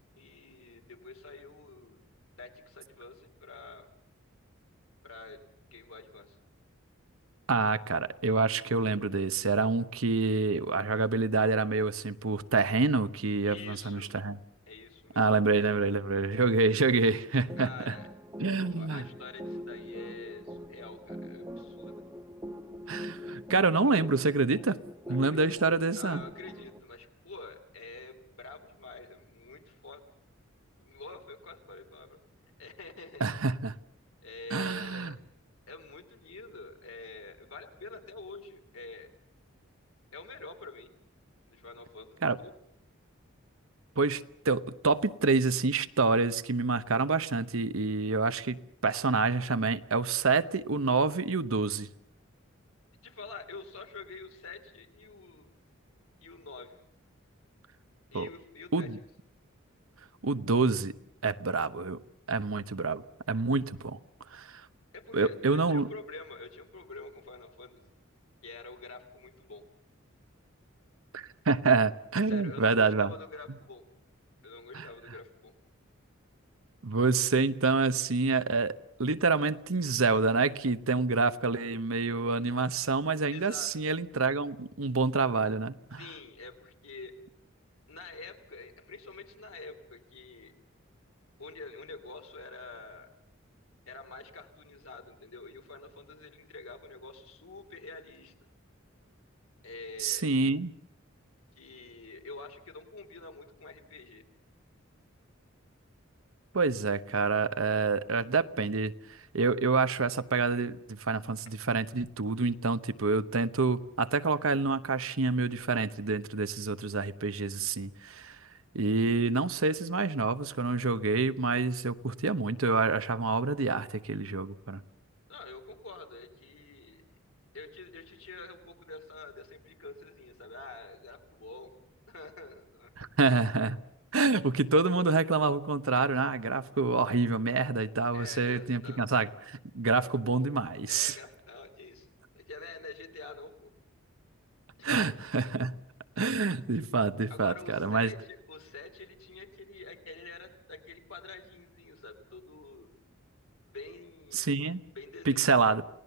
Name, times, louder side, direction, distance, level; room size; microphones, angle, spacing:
voice 1, 0.2-2.0 2.4-3.9 5.0-6.4 13.4-14.1 14.7-15.3 17.6-18.1 18.7-22.0 25.1-25.4 26.0-30.0 30.8-32.2 32.6-33.3 34.2-35.2 35.7-39.1 40.1-40.9 41.5-42.5 53.0-55.5 56.2-56.8 58.1-59.0 64.9-67.8 68.4-69.6 72.1-73.8 74.4-75.5 83.3-83.7 85.9-87.1 87.9-90.5 91.4-93.1 93.9-98.3 99.6-100.3 101.6-104.2 125.3-127.0 127.5-131.7 132.1-132.9 138.1-139.1 140.9-142.1 142.3-143.7 144.8-145.1 147.3-152.9 153.6-154.6 154.9-155.7, left 3 dB, 90° left, 2.9 m, -47 dB
voice 2, 7.5-14.4 15.2-17.9 18.4-19.0 22.9-24.8 25.1-26.2 33.2-33.8 34.5-35.1 42.2-42.4 44.0-51.9 58.1-58.3 58.7-59.0 60.2-60.9 61.2-62.0 62.3-64.0 64.3-64.6 65.1-65.9 71.1-73.1 74.7-74.9 76.8-78.7 79.0-86.1 100.0-100.7 106.5-108.9 109.3-118.4 118.7-124.8 133.0-133.8 134.1-141.1 144.8-145.8 146.2-148.1 154.3-154.8 155.3-155.8, right 4 dB, 80° right, 0.9 m, -27 dB
sound 1, 17.5-26.8, equal, 15° right, 1.2 m, -43 dB
28.5 x 18.0 x 7.0 m
head